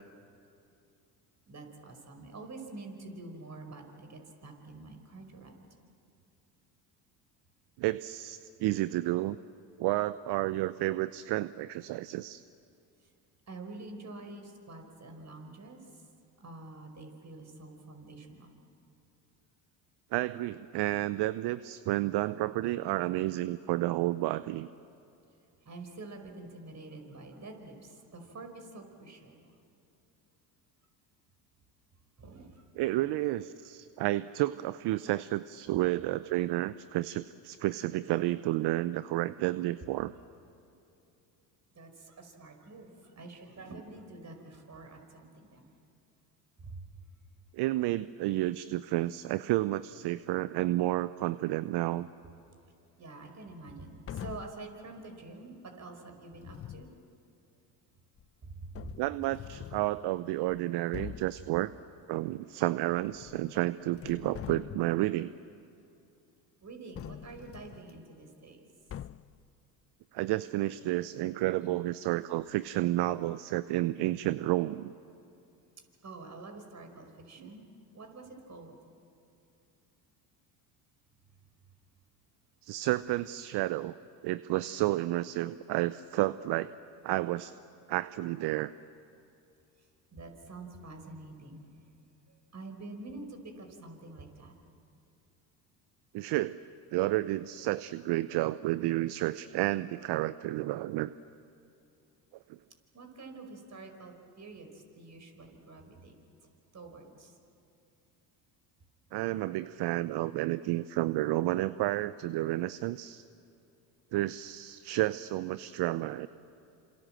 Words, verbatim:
That's awesome. I always meant to do more, but I get stuck in my cardio rut. It's easy to do. What are your favorite strength exercises? I really enjoy squats and lunges. Uh, they feel so foundational. I agree. And deadlifts, when done properly, are amazing for the whole body. I'm still a bit intimidated by deadlifts. The form is so crucial. It really is. I took a few sessions with a trainer specif- specifically to learn the correct deadlift form. That's a smart move. I should probably do that before attempting them. It made a huge difference. I feel much safer and more confident now. Yeah, I can imagine. So, aside from the gym, what else have you been up to? Not much out of the ordinary, just work, um, some errands, and trying to keep up with my reading. Reading, what are you diving into these days? I just finished this incredible historical fiction novel set in ancient Rome. Oh, I love historical fiction. What was it called? The Serpent's Shadow. It was so immersive. I felt like I was actually there. That sounds fascinating. I've been meaning to pick up something like that. You should. The author did such a great job with the research and the character development. What kind of historical periods do you usually gravitate towards? I'm a big fan of anything from the Roman Empire to the Renaissance. There's just so much drama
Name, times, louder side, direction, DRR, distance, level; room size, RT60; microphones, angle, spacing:
voice 1, 1.5-5.5 13.0-13.1 13.5-16.0 16.4-18.5 25.7-29.4 32.2-32.6 33.0-33.1 41.8-45.7 46.6-46.9 53.0-56.9 58.4-58.9 66.6-68.6 71.6-71.8 76.0-77.7 77.9-78.8 90.1-91.6 92.5-94.5 102.9-106.1 106.7-107.3, right 3 dB, 35° right, 4 dB, 5.2 m, -47 dB
voice 2, 7.8-9.4 9.8-12.4 20.1-24.7 32.8-40.1 47.5-52.1 59.0-61.7 62.1-65.3 70.1-74.9 82.6-83.9 84.2-86.7 87.0-87.5 87.9-88.7 96.1-96.6 96.9-101.1 109.1-113.2 114.1-116.3, right 16 dB, 55° right, 16 dB, 0.7 m, -31 dB
sound 1, 54.1-54.7 56.3-57.0 58.2-58.3 58.7-59.9 60.5-60.6 60.9-61.4 63.0-63.6 63.9-65.0 66.9-67.9 68.9-69.4, left 10 dB, 30° left, 0.6 m, -44 dB
28.0 x 27.0 x 7.7 m, 2.7 s
hypercardioid pair, 70°, 49 cm